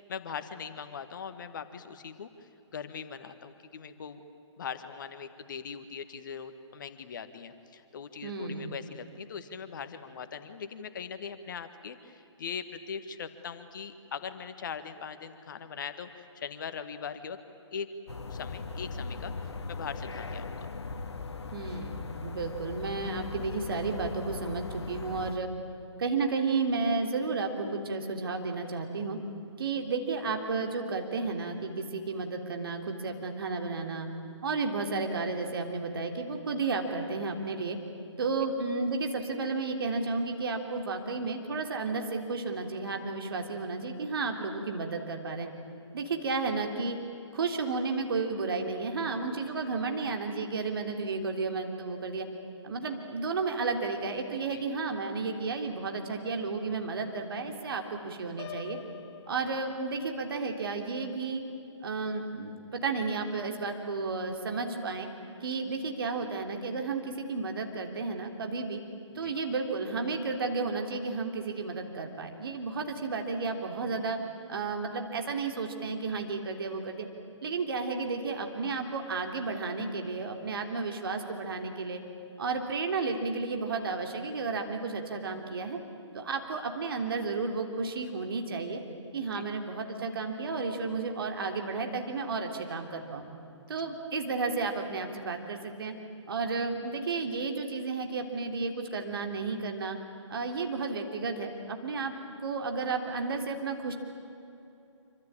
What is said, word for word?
मैं बाहर से नहीं मँगवाता हूँ और मैं वापिस उसी को घर में ही बनाता हूँ। क्योंकि मेरे को बाहर से मँगवाने में एक तो देरी होती है, चीज़ें और महँगी भी आती हैं। तो वो चीज़ें थोड़ी मेरे को हुँ। ऐसी लगती हैं, तो इसलिए मैं बाहर से मँगवाता नहीं हूँ। लेकिन मैं कहीं न कहीं अपने आप के ये प्रत्यक्ष रखता हूँ कि अगर मैंने चार दिन, पाँच दिन खाना बनाया तो शनिवार, रविवार के वक़्त एक समय एक समय का मैं बाहर से खा के आऊँगा। हुँ, बिल्कुल, मैं आपकी देखिए सारी बातों को समझ चुकी हूँ और कहीं न कहीं मैं ज़रूर आपको कुछ सुझाव देना चाहती हूँ कि देखिए आप जो करते हैं ना कि किसी की मदद करना, खुद से अपना खाना बनाना और भी बहुत सारे कार्य जैसे आपने बताया कि वो खुद ही आप करते हैं अपने लिए। तो उम, देखिए सबसे पहले मैं ये कहना चाहूँगी कि आपको वाक़ई में थोड़ा-सा अंदर से खुश होना चाहिए, आत्मविश्वासी होना चाहिए कि हाँ, आप लोगों की मदद कर पा रहे हैं। देखिए क्या है ना कि खुश होने में कोई बुराई नहीं है। हाँ, उन चीज़ों का घमंड नहीं आना चाहिए कि अरे मैंने तो ये कर दिया, मैंने तो वो कर दिया। मतलब दोनों में अलग तरीका है। एक तो ये है कि हाँ, मैंने ये किया, ये बहुत अच्छा किया, लोगों की मैं मदद कर पाया, इससे आपको खुशी होनी चाहिए। और अम, देखिए पता है क्या, ये भी अ, पता नहीं आप इस बात को अ, समझ पाएँ कि देखिए क्या होता है ना कि अगर हम किसी की मदद करते हैं ना कभी भी, तो ये बिल्कुल हमें कृतज्ञ होना चाहिए कि हम किसी की मदद कर पाएँ। ये बहुत अच्छी बात है कि आप बहुत ज़्यादा अ, मतलब ऐसा नहीं सोचते हैं कि हाँ, ये कर दिया, वो कर दिया। लेकिन क्या है कि देखिए अपने आप को आगे बढ़ाने के लिए, अपने आत्मविश्वास को बढ़ाने के लिए और प्रेरणा लेने के लिए ये बहुत आवश्यक है कि अगर आपने कुछ अच्छा काम किया है, तो आपको अपने अंदर ज़रूर वो खुशी होनी चाहिए कि हाँ, जी। मैंने बहुत अच्छा काम किया और ईश्वर मुझे और आगे बढ़ाए ताकि मैं और अच्छे काम कर पाऊँ। तो इस तरह से आप अपने आप से बात कर सकते हैं। और देखिए ये जो चीज़ें हैं कि अपने लिए कुछ करना, नहीं करना अ, ये बहुत व्यक्तिगत है। अपने आप को अगर आप अंदर से अपना खुश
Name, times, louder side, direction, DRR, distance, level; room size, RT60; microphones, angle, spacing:
voice 1, 0.0-4.2 4.6-17.4 17.7-17.9 18.3-19.3 19.7-20.5 54.5-54.6 69.1-69.4 89.3-89.5, left 6 dB, 40° left, 10 dB, 1.6 m, -40 dB
voice 2, 8.2-8.7 21.5-25.5 26.0-29.2 29.6-34.1 34.4-37.8 38.2-45.5 45.9-47.0 47.3-52.3 52.6-58.8 59.3-61.4 61.8-65.1 65.4-68.8 69.1-74.2 74.5-77.1 77.4-82.0 82.4-85.8 86.1-88.8 89.1-93.3 93.7-95.9 96.3-100.0 100.3-102.1 102.4-103.9, right 4 dB, 50° right, 4 dB, 3.3 m, -32 dB
sound 1, 18.1-25.3, left 4 dB, 60° left, 1.8 m, -39 dB
Piano, 58.4-60.3, left 9 dB, 15° left, 1.1 m, -46 dB
26.0 x 25.5 x 8.9 m, 2.8 s
figure-of-eight pair, 140°, 16 cm